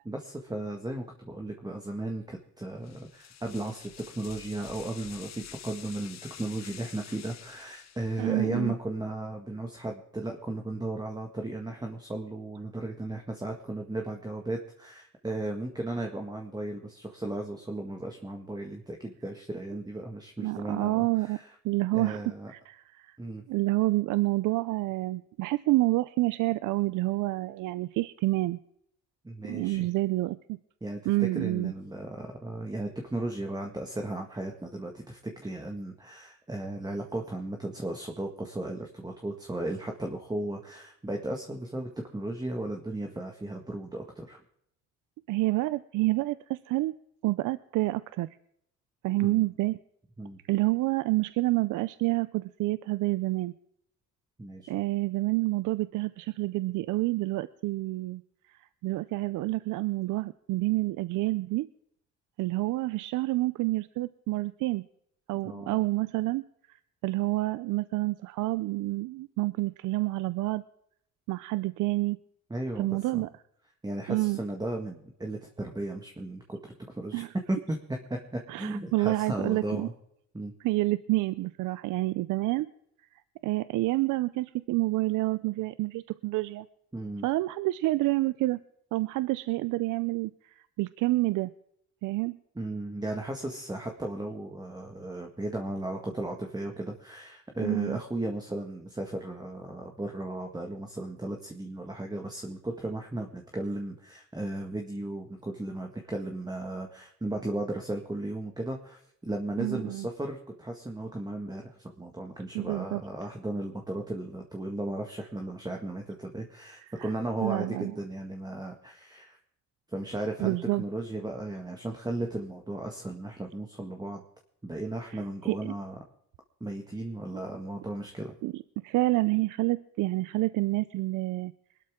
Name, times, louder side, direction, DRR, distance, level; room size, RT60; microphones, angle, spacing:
voice 1, 0.0-21.6 21.9-22.5 23.2-23.4 29.2-29.9 30.8-31.0 31.3-44.4 49.2-49.5 50.2-50.4 54.4-54.7 65.4-65.8 72.5-73.2 73.8-77.8 78.1-79.9 80.3-80.5 86.9-87.2 92.6-119.4 119.9-124.2 124.6-126.0 126.6-128.4, right 1 dB, 15° right, 2 dB, 1.8 m, -35 dB
sound 1, 2.8-8.4, left 10 dB, 60° left, 1.1 m, -48 dB
voice 2, 8.2-8.7 20.4-21.4 21.6-22.2 22.5-23.2 23.5-28.6 29.5-30.6 31.1-31.7 45.3-47.0 47.2-48.3 49.0-49.8 50.5-53.5 54.7-58.2 58.5-61.7 62.4-64.9 65.3-66.4 66.7-70.6 71.3-72.2 72.8-73.3 74.1-74.4 77.1-77.3 78.5-79.9 80.6-82.7 83.4-86.7 87.2-88.6 88.9-91.5 92.0-92.4 97.6-98.0 109.6-110.1 112.5-113.0 117.0-117.1 117.4-117.9 120.4-120.8 125.1-125.7 128.4-131.5, right 19 dB, 90° right, 16 dB, 0.5 m, -28 dB
21.5 x 12.5 x 3.7 m, 0.71 s
cardioid pair, 90°, 30 cm